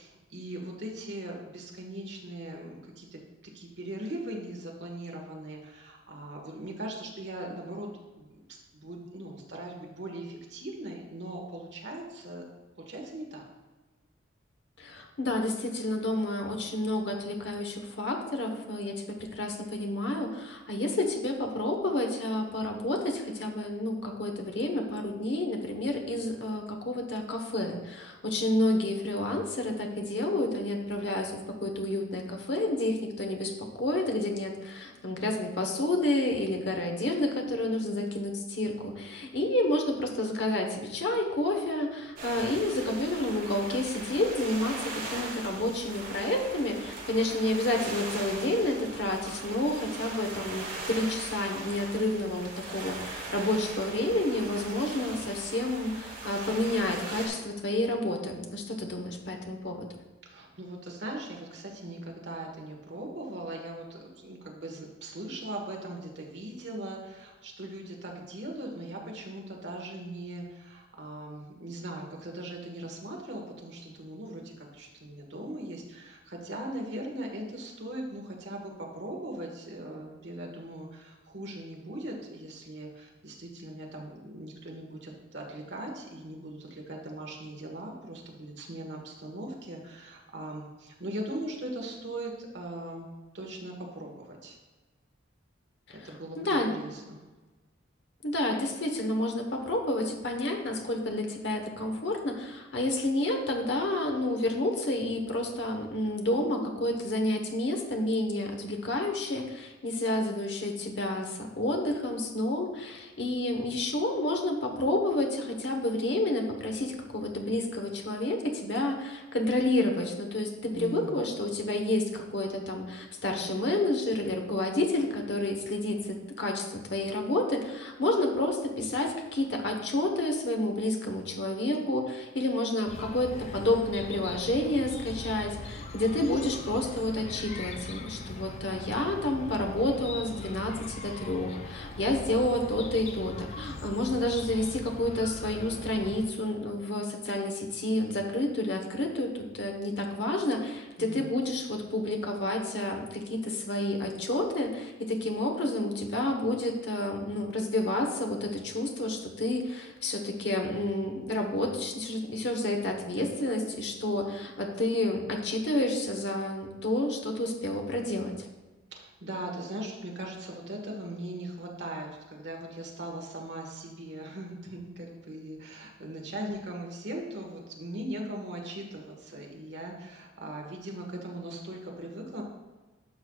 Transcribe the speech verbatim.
И вот эти бесконечные, м, какие-то такие перерывы незапланированные, а, вот мне кажется, что я, наоборот, м, с буд ну, стараюсь быть более эффективной, но получается получается не так. Да, действительно, дома очень много отвлекающих факторов, э, я тебя прекрасно понимаю. А если тебе попробовать э, поработать хотя бы ну, какое-то время, пару дней, например, из э, какого-то кафе? Очень многие фрилансеры так и делают, они отправляются в какое-то уютное кафе, где их никто не беспокоит, где нет там, грязной посуды или горы одежды, которую нужно закинуть в стирку. И можно просто заказать себе чай, кофе, а, и за компьютером в уголке сидеть, заниматься какими-то рабочими проектами. Конечно, не обязательно целый день на это тратить, но хотя бы там три часа неотрывного вот такого рабочего времени, возможно, совсем а, поменяет качество твоей работы. Что ты думаешь по этому поводу? Ну вот ты знаешь, я вот, кстати, никогда это не пробовала. Я вот, э, ну, как бы з слышала об этом, где-то видела, что люди так делают, но я почему-то даже не, ам, не знаю, как-то даже это не рассматривала, потому что думаю, ну, вроде как что-то у меня дома есть. Хотя, наверное, это стоит, ну, хотя бы попробовать. Э, я думаю, хуже не будет, если действительно меня там никто не будет от отвлекать и не будут отвлекать домашние дела, просто будет смена обстановки. Ам, но я думаю, что это стоит, ам, точно попробовать. Это было бы Да, интересно. да, действительно, можно попробовать и понять, насколько для тебя это комфортно. А если нет, тогда ну, вернуться и просто м, дома какое-то занять место менее отвлекающее, не связывающее тебя с отдыхом, сном. И еще можно попробовать хотя бы временно попросить какого-то близкого человека тебя контролировать. Ну, то есть ты Мгм. привыкла, что у тебя есть какой-то там старший менеджер или руководитель, который следит за качеством твоей работы, можно просто писать какие-то отчеты своему близкому человеку, или можно какое-то подобное приложение скачать, где ты будешь просто вот отчитываться, что вот а, я там поработала с двенадцати до трёх, я сделала то-то и то-то. А Можно даже завести какую-то свою страницу в социальной сети, закрытую или открытую, тут э, не так важно, где ты Мгм. будешь вот публиковать а, какие-то свои отчеты, и таким образом у тебя будет э, ну, развиваться вот это чувство, что ты все-таки работаешь, несешь несешь за это ответственность, и что а, ты отчитываешься за то, что ты успела проделать. Да, ты знаешь, вот мне кажется, вот этого мне не хватает. Вот когда вот я стала сама себе как бы и начальником и всем, то вот мне некому отчитываться. И я, а, видимо, к этому настолько привыкла.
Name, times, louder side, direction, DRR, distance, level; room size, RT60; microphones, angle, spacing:
voice 1, 0.0-12.4 12.9-13.5 37.8-38.0 60.2-93.1 93.3-94.6 96.0-97.2 120.7-121.2 151.0-151.3 168.9-182.4, right 1 dB, 65° right, 0 dB, 1.5 m, -40 dB
voice 2, 14.8-59.9 95.9-96.1 96.4-96.7 98.2-168.3, left 1 dB, 65° left, 3 dB, 1.1 m, -30 dB
sound 1, 42.2-57.3, right 2 dB, 50° right, 1.7 m, -40 dB
Chirp tweet, 132.9-146.3, left 3 dB, 35° left, 0.4 m, -41 dB
11.0 x 6.3 x 2.3 m, 1.2 s
head